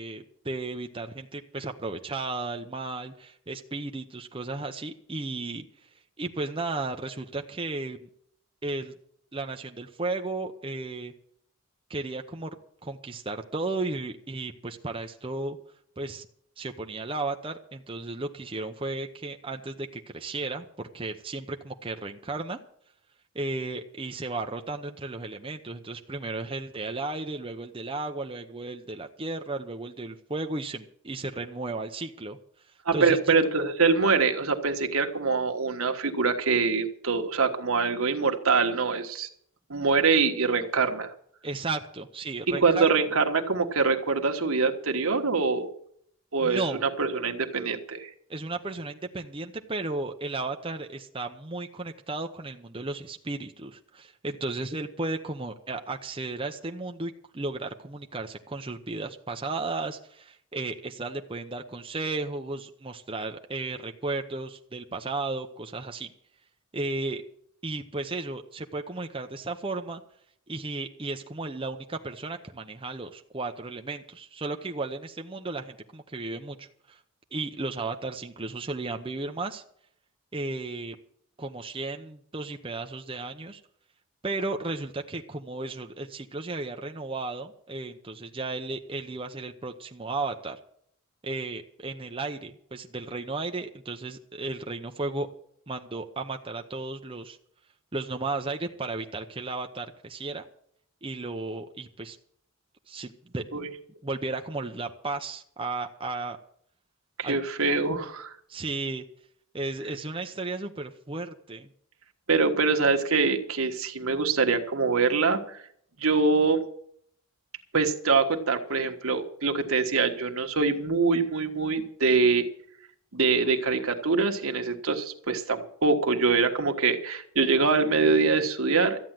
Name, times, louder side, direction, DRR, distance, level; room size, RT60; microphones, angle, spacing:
voice 1, 0.0-5.6 6.2-8.1 8.6-8.9 9.3-11.1 11.9-12.6 12.8-15.6 16.0-16.3 16.6-22.6 23.3-32.4 32.9-33.3 41.4-42.9 46.4-46.8 48.3-66.1 66.7-67.2 67.6-70.0 70.5-77.0 77.3-79.6 80.3-81.0 81.4-83.6 84.2-90.6 91.2-95.3 95.7-97.4 97.9-100.5 101.0-102.2 102.9-103.4 104.0-106.4 107.2-107.4 108.5-109.0 109.5-111.7, right 3 dB, 25° right, 4 dB, 0.7 m, -34 dB
voice 2, 32.8-39.3 39.7-41.1 42.6-45.7 46.3-48.1 103.5-103.7 107.2-108.3 112.3-115.6 116.0-116.6 117.7-122.5 123.1-129.0, right 4 dB, 75° right, 5 dB, 1.5 m, -24 dB
13.5 x 9.1 x 7.6 m, 0.66 s
head